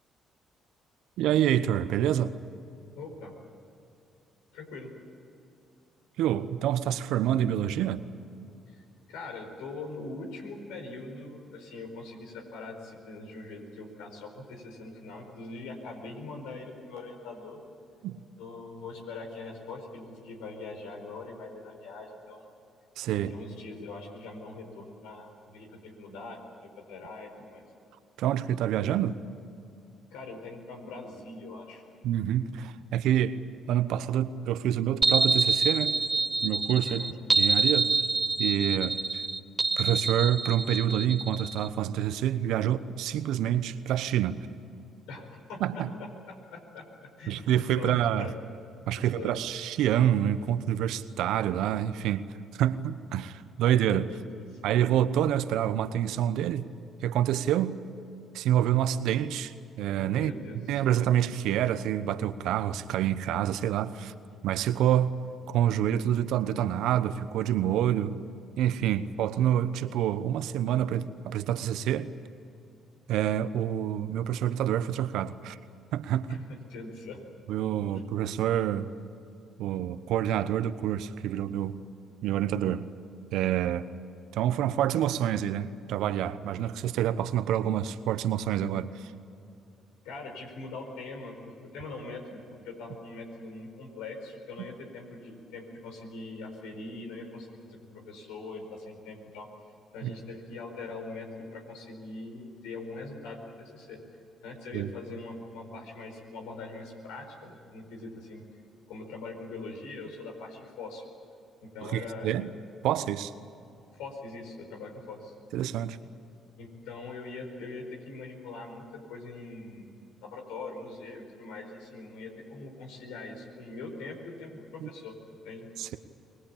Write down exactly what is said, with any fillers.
E aí, Heitor, beleza? Opa, tranquilo. Viu? Então você está se formando em biologia? Cara, eu tô no último período, assim, eu consegui separar as disciplinas de um jeito que eu ficar só com o T C C no final. Inclusive, acabei de mandar ele pro meu orientador. Tô, vou esperar aqui a resposta, que ele disse que vai viajar agora e vai estar na viagem. Então, daqui uns Sei. dias eu acho que já me dá um retorno pra ver o que eu tenho que mudar, o que eu tenho que zerar e tudo mais. Para onde que ele está viajando? Cara, ele tá indo pra Brasília, eu acho. Uhum. É que ano passado eu fiz o meu próprio T C C, né? No meu curso de engenharia. E o professor, por um período ali, enquanto eu estava fazendo T C C, viajou simplesmente para a China. Acho que ele foi Show, cara. para, acho que ele foi para Xi'an, no encontro universitário lá, enfim. Doideira. Meu Deus. Aí ele voltou, né? Eu esperava uma atenção dele. O que aconteceu? Se envolveu num acidente. É, nem, Meu nem Deus. lembro exatamente o que era, se bateu o carro, se caiu em casa, sei lá. Mas ficou com o joelho tudo deto- detonado, ficou de molho. Enfim, faltando tipo uma semana para apresentar o T C C, é, o meu professor orientador foi trocado. Meu Deus do céu. Foi o professor, o coordenador do curso, que virou meu, meu orientador. É, então foram fortes emoções aí, né? Pra variar. Imagina que você esteja passando por algumas fortes emoções agora. Cara, eu tive que mudar o tema. O tema não, o método, porque eu tava com um método muito complexo, então eu não ia ter tempo de, tempo de conseguir aferir, não ia conseguir fazer com o professor, ele tá sem tempo e tal. Então a gente teve que alterar o método para conseguir ter algum resultado no T C C. Antes eu ia fazer uma, uma parte mais, uma abordagem mais prática, no quesito assim, como eu trabalho com biologia, eu sou da parte de fóssil. O Então que que você era é? Fósseis? fósseis, isso, eu trabalho com fósseis. Interessante. Então eu ia, eu ia ter que manipular muita coisa em laboratório, museu e tudo mais, e assim, não ia ter como conciliar isso com o meu tempo e o tempo do professor, entende? Sim.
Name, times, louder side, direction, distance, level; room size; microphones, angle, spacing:
voice 1, 1.2-2.4 6.2-8.1 18.0-18.2 23.0-23.4 28.2-29.2 32.0-33.4 33.7-36.0 36.4-37.0 37.3-37.9 38.4-39.2 39.8-44.5 45.6-45.9 47.3-48.3 48.9-54.1 54.6-56.7 57.0-57.8 58.3-64.1 64.4-65.1 65.5-68.2 68.6-72.1 73.1-75.6 75.9-76.4 77.5-78.9 79.6-81.8 82.2-82.9 83.3-83.9 84.3-89.1 100.0-100.1 104.7-104.9 111.8-112.5 112.8-113.3 115.5-116.0 124.8-124.9 125.8-126.0, right 11 dB, 75° right, 0.9 m, -27 dB
voice 2, 2.9-3.3 4.5-4.9 8.7-8.8 9.1-17.6 18.4-22.4 23.1-27.6 30.1-31.8 36.8-37.2 45.1-45.8 46.3-46.9 47.2-47.5 47.8-48.3 48.9-49.3 54.0-54.8 60.1-61.0 76.3-76.4 76.7-77.2 90.0-99.5 99.9-104.0 104.4-108.4 108.9-111.0 111.6-112.5 113.9-115.3 116.6-119.9 120.2-125.1 125.4-125.7, left 3 dB, 80° left, 4.7 m, -42 dB
sound 1, 35.0-41.7, right 3 dB, 30° right, 1.0 m, -26 dB
24.5 x 21.0 x 8.7 m
hypercardioid pair, 55°, 0 cm